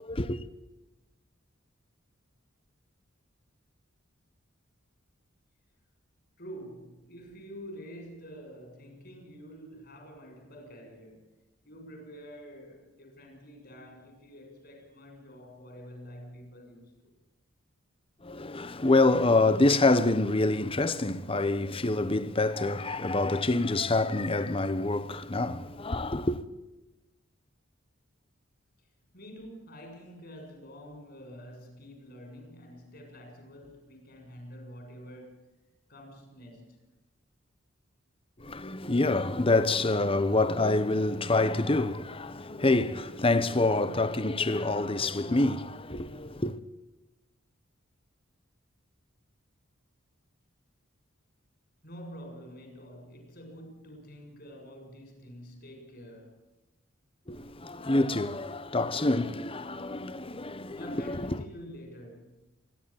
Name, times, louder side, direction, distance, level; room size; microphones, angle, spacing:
voice 1, 0.0-0.4 18.2-26.4 38.4-46.6 57.3-60.8 61.1-61.4, left 2 dB, 25° left, 1.0 m, -26 dB
voice 2, 6.4-11.3 11.6-17.1 29.1-35.5 35.9-36.8 51.8-56.4 60.7-62.4, equal, 50° left, 7.1 m, -47 dB
27.0 x 11.5 x 8.9 m
head